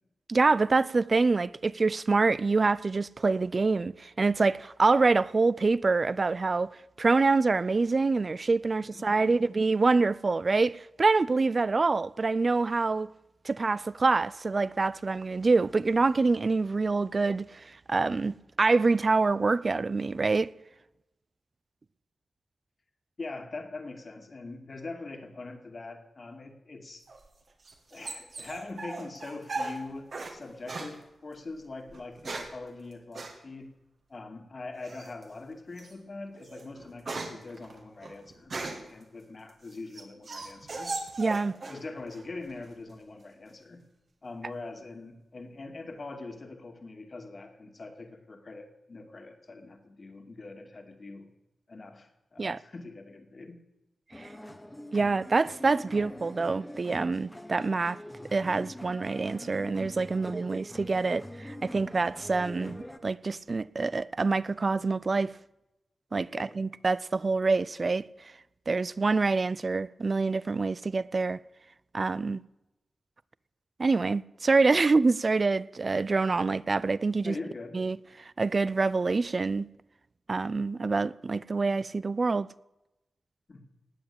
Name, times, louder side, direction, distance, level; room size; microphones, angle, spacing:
voice 1, 0.3-13.1 13.4-20.5 41.2-41.6 52.4-52.6 54.2-54.3 54.9-58.0 58.3-65.3 66.1-68.1 68.7-71.4 71.9-72.4 73.8-77.4 77.7-78.0 78.4-79.7 80.3-82.5, right 3 dB, 45° right, 0.5 m, -26 dB
voice 2, 8.9-9.5 23.2-27.1 27.9-33.7 34.1-40.9 41.7-43.9 44.2-51.3 51.7-53.6 66.3-66.5 77.2-77.8 83.5-83.6, left 3 dB, 50° left, 2.4 m, -43 dB
sound 1, 27.1-30.4 30.7-31.0 31.9-32.6 33.1-33.4 34.8-35.2 35.8-35.9 36.3-39.0 39.5-41.8 42.1-42.7, right 3 dB, 65° right, 2.7 m, -38 dB
sound 2, 54.1-63.0, left 1 dB, 10° left, 1.1 m, -44 dB
18.5 x 7.9 x 8.7 m
wide cardioid pair, 75°, 0 cm